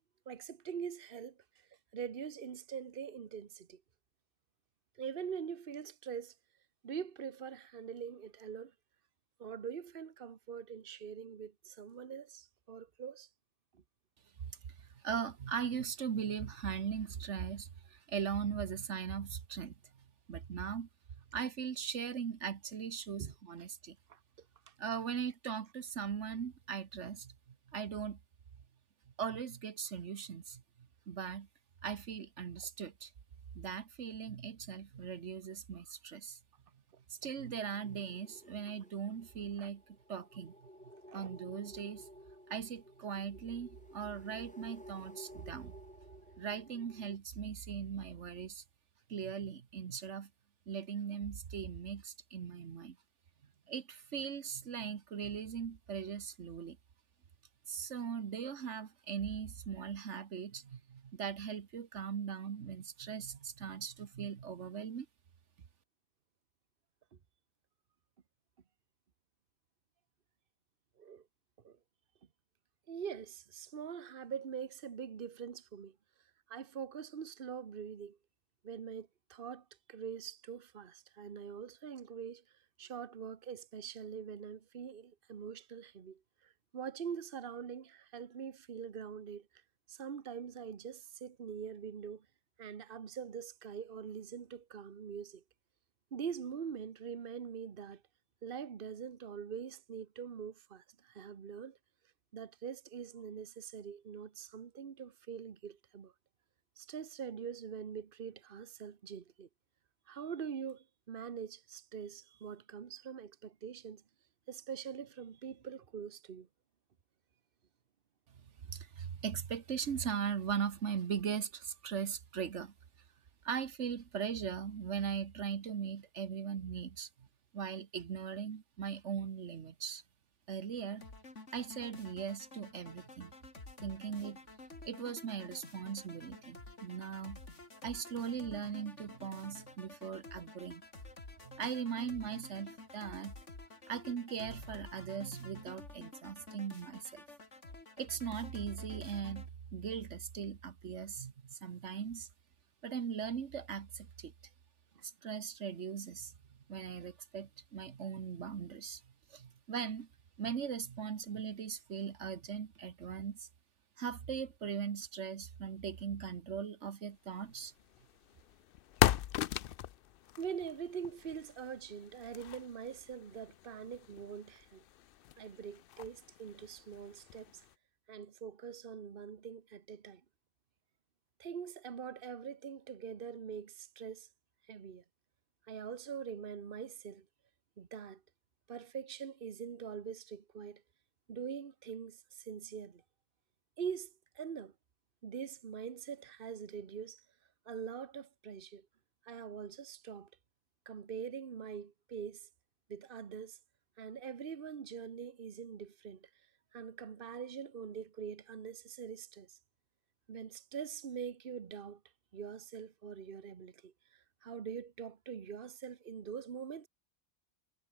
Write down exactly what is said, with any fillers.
Accepting his help reduce instantly intensity. Even when you feel stressed, do you prefer handling it alone or do you find comfort in sharing with someone else or close? Uh, I used to believe handling stress alone was a sign of strength, but now I feel sharing actually shows honesty. Uh, when I talk to someone I trust, I don't always get solutions, but I feel understood. That feeling itself reduces my stress. Still, there are days when I don't feel like talking. On those days, I sit quietly or write my thoughts down. Writing helps me see my worries clearly instead of letting them stay mixed in my mind. It feels like releasing pressure slowly. So, do you have any small habits that help you calm down when stress starts to feel overwhelming? Yes, small habit makes a big difference for me. I focus on slow breathing when my thought race too fast, and I also encourage short work, especially when I feel emotional heavy. Watching the surrounding help me feel grounded. Sometimes I just sit near window and observe the sky or listen to calm music. These movements remind me that life doesn't always need to move fast. I have learned that rest is necessary, not something to feel guilt about. Stress reduces when we treat ourselves gently. How do you manage stress? What comes from expectations, especially from people close to you? Expectations are one of my biggest stress trigger. I feel pressure when I try to meet everyone's needs while ignoring my own limits. Earlier, I said yes to everything, thinking it it was my responsibility. Now, I slowly learning to pause before agreeing. I remind myself that I can care for others without exhausting myself. It's not easy and guilt still appears sometimes, but I'm learning to accept it. Stress reduces when I respect my own boundaries. When many responsibilities feel urgent at once, how do you prevent stress from taking control of your thoughts? When everything feels urgent, I remind myself that panic won't help. I break taste into small steps and focus on one thing at a time. Things about everything together makes stress heavier. I also remind myself that perfection isn't always required. Doing things sincerely is enough. This mindset has reduced a lot of pressure. I have also stopped comparing my pace with others, and everyone's journey isn't different, and comparison only create unnecessary stress. When stress make you doubt yourself or your ability, how do you talk to yourself in those moments?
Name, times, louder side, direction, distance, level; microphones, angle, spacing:
voice 1, 0.3-3.8 5.0-6.3 6.8-8.7 9.4-13.3 13.7-13.8 23.2-23.3 24.1-24.2 24.7-24.8 39.6-39.7 41.1-41.3 45.5-45.7 71.0-71.2 71.6-71.8 72.9-76.0 76.5-78.2 78.6-82.4 82.8-89.6 89.9-92.3 92.6-95.4 96.1-98.0 98.4-101.8 102.3-106.1 106.8-109.5 110.1-114.0 114.5-116.5 154.9-155.0 170.4-174.8 175.4-177.6 178.1-180.2 181.4-184.3 184.7-185.0 185.7-187.3 187.8-188.2 188.7-190.8 191.3-193.0 193.8-194.7 195.2-197.3 197.7-198.9 199.2-200.3 200.9-202.5 202.9-203.6 204.0-206.3 206.7-209.6 210.3-212.0 212.3-216.9, right 7 dB, 50° right, 1.2 m, -44 dB
voice 2, 14.4-19.8 20.3-20.9 21.3-24.0 24.8-27.3 27.7-28.2 29.2-30.6 31.1-31.5 31.8-33.1 33.5-36.4 37.1-40.5 41.1-42.1 42.5-45.8 46.4-48.6 49.1-50.3 50.7-53.0 53.7-56.8 57.7-65.1 118.7-122.7 123.4-127.3 127.5-130.0 130.5-131.1 131.5-133.3 133.8-134.4 134.8-137.4 137.8-140.8 141.4-143.3 143.9-147.2 148.0-152.3 152.8-154.3 155.0-156.3 156.7-159.0 159.3-160.1 160.4-163.5 164.0-167.7, right 7 dB, 80° right, 1.4 m, -39 dB
sound 1, 37.3-47.2, equal, 5° left, 3.6 m, -55 dB
sound 2, 131.0-149.5, left 2 dB, 85° left, 4.4 m, -52 dB
sound 3, 167.4-177.7, left 11 dB, 60° left, 0.7 m, -39 dB
omnidirectional pair, 1.2 m